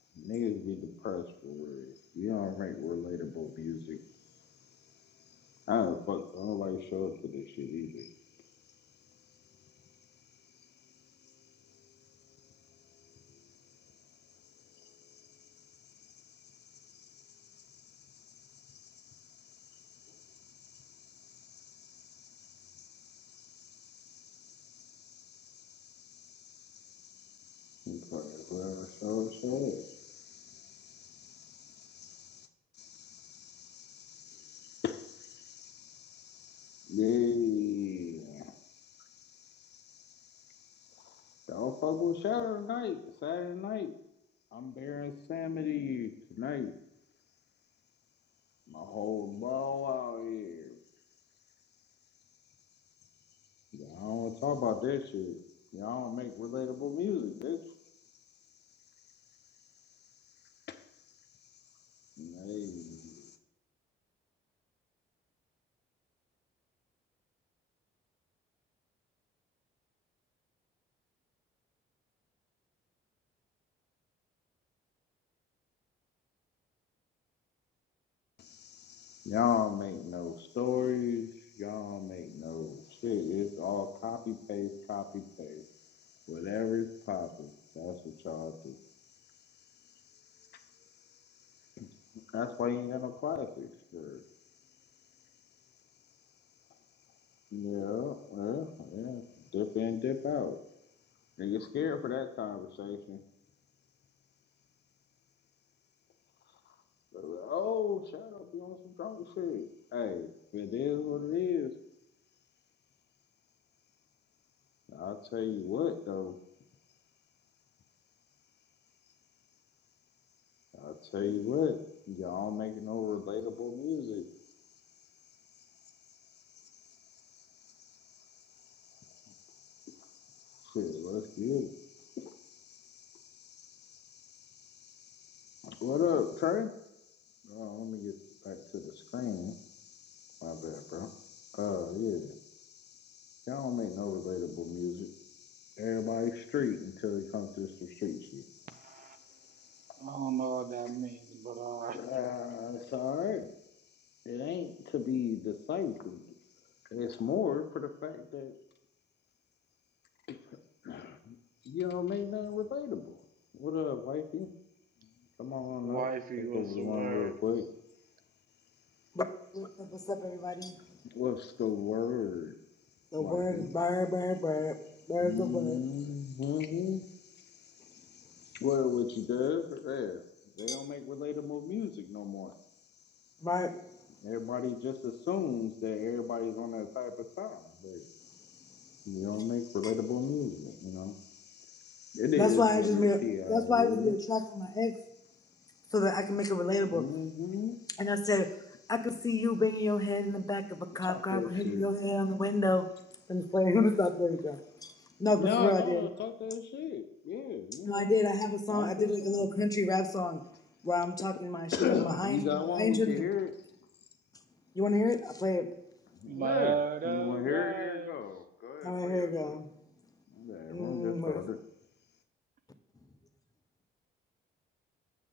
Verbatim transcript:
Niggas be depressed for real. You don't make relatable music. I don't fuck. I don't like show up to this shit either. You fucking whoever show up, show up. Yeah. Don't fuck with Saturday night. Saturday night. I'm bearing Samity tonight. My whole ball out here. Yeah, I don't want to talk about that shit. Y'all don't make relatable music, bitch. Hey. Y'all don't make no stories. Y'all don't make no shit. It's all copy paste, copy paste. Whatever's popping, that's what y'all do. That's why you ain't got no classics for it. Yeah, well, yeah. Dip in, dip out. And get scared for that conversation. Like, oh, shut up, you on some drunk shit. Hey, it is what it is. I'll tell you what, though. I'll tell you what. Y'all making no relatable music. Shit, let's get it. What up, Trey? Oh, let me get back to the screen. My bad, bro. Uh, yeah. Y'all don't make no relatable music. Everybody street until it comes to some street shit. I don't know what that means, but uh, uh it's alright. It ain't to be deciphered. It's more for the fact that you don't make nothing relatable. What up, wifey? Come on, wifey, what's the word? Real quick. What's up, everybody? What's the word? The wifey? Word is bird, bird, bird. Bird's the word. Mm-hmm. What, what you do? Yeah. They don't make relatable music no more. Right. Everybody just assumes that everybody's on that type of time. But you don't make relatable music, you know? It that's why I just made. That's why I just did a track for my ex, so that I can make it relatable. Mm-hmm. And I said, I could see you banging your head in the back of a cop car, hitting your head on the window, and playing. Let me stop playing, John. No, but no, I did. Talk that shit. Yeah. No, I did. I have a song. I did like a little country rap song where I'm talking my shit. I ain't, you got one? I ain't to hear it. You want to hear it? I play it. Yeah. You want to hear it? Here it go. Go ahead. All right, here we go. Okay, mm-hmm.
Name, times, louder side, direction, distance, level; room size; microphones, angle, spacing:
voice 1, 0.1-4.0 5.7-8.1 14.8-15.2 16.8-17.2 17.7-32.5 32.8-40.0 40.4-40.6 40.9-43.9 44.5-46.7 48.7-50.8 53.7-55.4 55.7-57.6 60.7-60.8 62.2-63.3 78.4-81.3 81.6-85.6 86.3-88.8 91.8-91.9 92.3-94.2 97.5-99.2 99.5-100.6 101.4-103.2 107.1-111.7 114.9-116.4 120.7-121.8 122.1-124.3 129.2-136.7 137.4-138.1 138.4-148.9 149.2-150.1 151.9-153.5 154.3-156.3 156.9-158.5 160.3-160.6 160.8-161.4 161.6-163.2 163.5-164.5 165.4-166.1 166.4-167.7 171.1-172.6 173.2-173.7 175.2-177.1 177.4-177.5 178.0-180.2 180.6-182.5 184.2-194.1 196.9-197.8 201.0-201.9 205.4-208.1 208.7-209.1 211.7-213.5 216.1-216.7 217.0-219.3 220.3-221.6, left 8 dB, 60° left, 0.8 m, -36 dB
voice 2, 148.7-149.2 150.0-152.0 165.8-167.4 216.3-218.2, right 7 dB, 45° right, 0.6 m, -35 dB
voice 3, 169.5-170.8 173.1-174.8 175.1-175.8 180.6-180.8 183.4-183.8 189.8-189.9 192.3-193.2 193.5-195.0 195.9-197.1 198.0-202.9 203.3-206.0 207.8-210.4 210.8-213.3 214.7-215.7 218.8-219.7 220.7-221.4, left 3 dB, 20° left, 0.9 m, -30 dB
7.7 x 6.2 x 3.9 m
cardioid pair, 90°, 20 cm